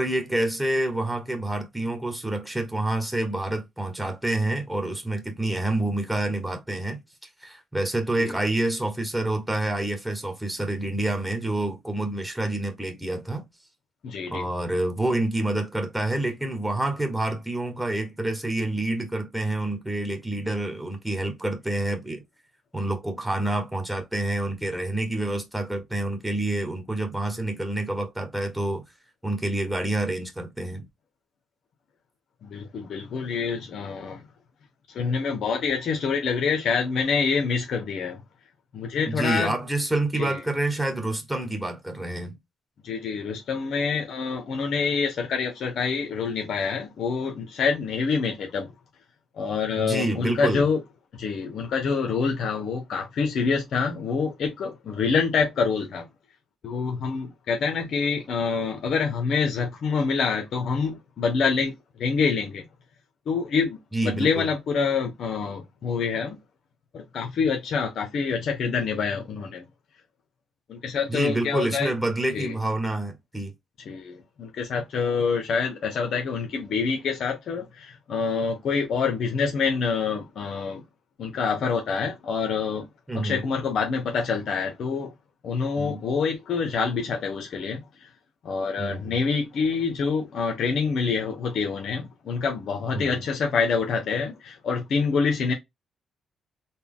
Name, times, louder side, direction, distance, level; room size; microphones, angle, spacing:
voice 1, 0.0-7.0 7.4-13.4 14.3-22.2 22.7-28.8 29.2-30.9 39.0-42.4 49.8-50.7 63.9-64.5 71.1-73.5 83.1-83.4 85.8-86.0 88.8-89.2 92.9-93.3, right 1 dB, 5° right, 1.2 m, -28 dB
voice 2, 14.0-14.4 32.4-34.2 34.9-38.2 38.7-39.5 40.2-40.4 42.8-48.7 49.4-50.8 51.2-56.1 56.6-61.7 62.0-62.6 63.3-63.8 64.0-66.4 66.9-69.6 70.7-71.9 72.3-72.5 73.9-80.8 81.2-82.9 83.1-85.1 85.4-88.1 88.4-95.5, left 5 dB, 65° left, 0.9 m, -26 dB
4.2 x 2.2 x 3.6 m
cardioid pair, 85°, 0 cm